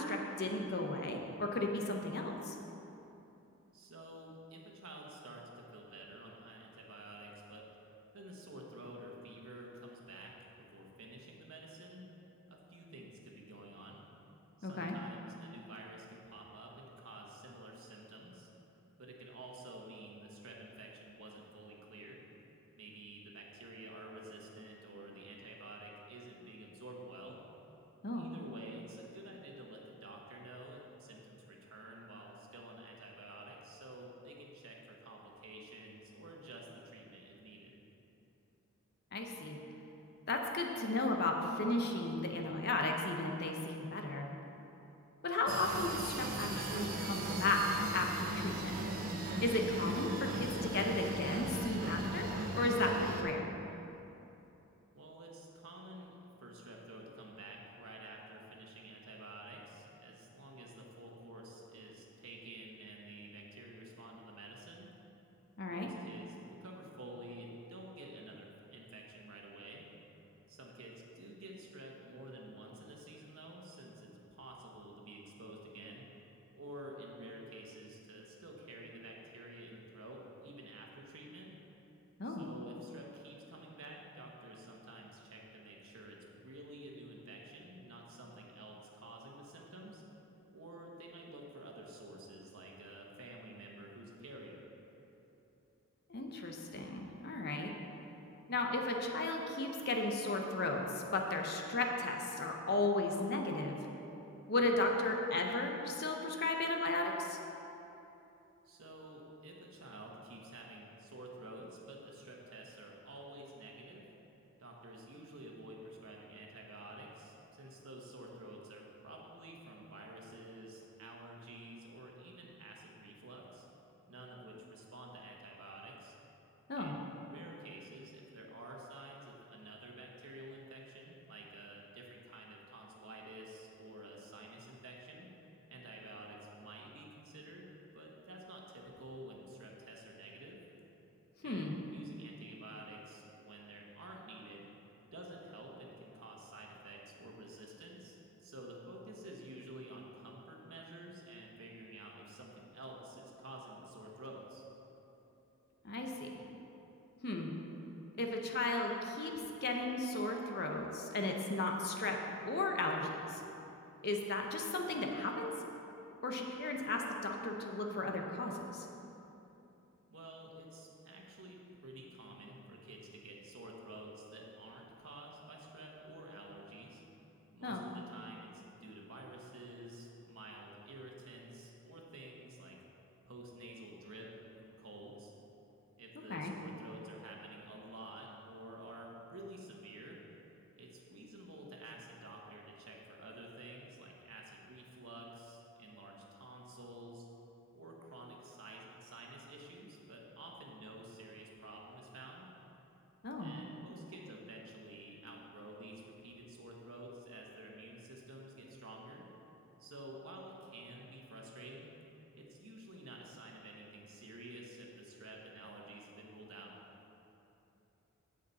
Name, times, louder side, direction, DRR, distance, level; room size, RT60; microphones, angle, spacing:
voice 1, 0.0-2.5 14.6-15.0 28.0-28.3 39.1-39.6 40.3-44.3 45.2-47.7 47.9-48.7 49.4-52.3 52.5-53.5 65.6-65.9 82.2-82.4 96.1-97.7 98.5-103.8 104.5-107.4 126.7-126.9 141.4-141.7 155.8-156.3 157.2-157.5 158.2-159.3 159.6-162.2 162.4-163.2 164.0-165.5 166.2-168.9 177.6-177.8 186.3-186.5 203.2-203.6, left 2 dB, 50° left, 2 dB, 0.9 m, -35 dB
voice 2, 3.7-7.6 8.1-10.3 10.7-12.1 12.5-14.0 14.6-18.5 19.0-22.2 22.8-27.4 28.1-37.7 54.9-56.1 56.4-64.9 65.7-69.9 70.5-76.0 76.5-81.6 82.2-90.0 90.5-94.6 108.6-114.0 114.6-123.7 124.1-126.2 126.7-135.3 135.7-137.7 137.9-140.6 141.4-144.7 145.1-154.6 170.1-177.0 177.5-182.8 183.2-185.3 186.0-190.2 190.8-197.3 197.7-202.5 203.4-209.2 209.8-211.9 212.3-216.8, right 1 dB, 75° right, 0 dB, 1.3 m, -51 dB
sound 1, 45.5-53.2, right 2 dB, 40° right, 0.9 m, -38 dB
15.0 x 5.2 x 4.2 m, 3.0 s
head